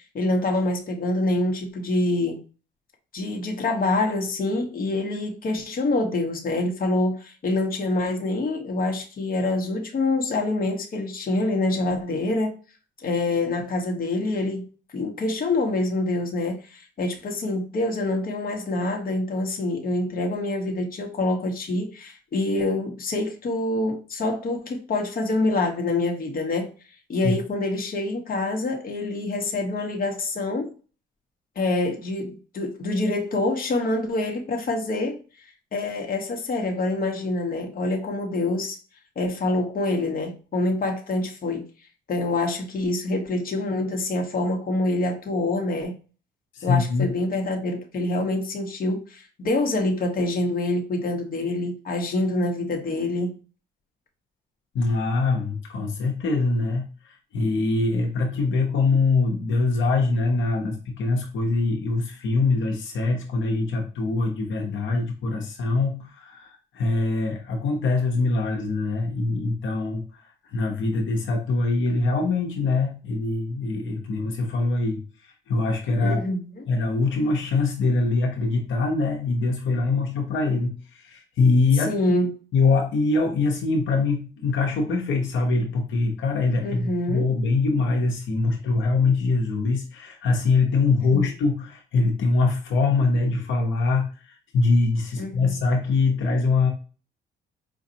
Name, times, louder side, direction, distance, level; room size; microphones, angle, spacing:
voice 1, 0.1-2.4 3.1-12.5 13.0-14.7 14.9-26.7 27.1-30.7 31.6-35.2 35.7-38.8 39.2-41.7 42.1-45.9 46.6-53.4 76.0-76.6 81.9-82.3 86.6-87.2 91.1-91.3 95.2-95.6, left 2 dB, 45° left, 1.1 m, -26 dB
voice 2, 46.5-47.1 54.7-76.2 76.7-81.9 82.5-96.7, left 3 dB, 75° left, 1.0 m, -23 dB
5.0 x 2.4 x 2.7 m
cardioid pair, 90°, 20 cm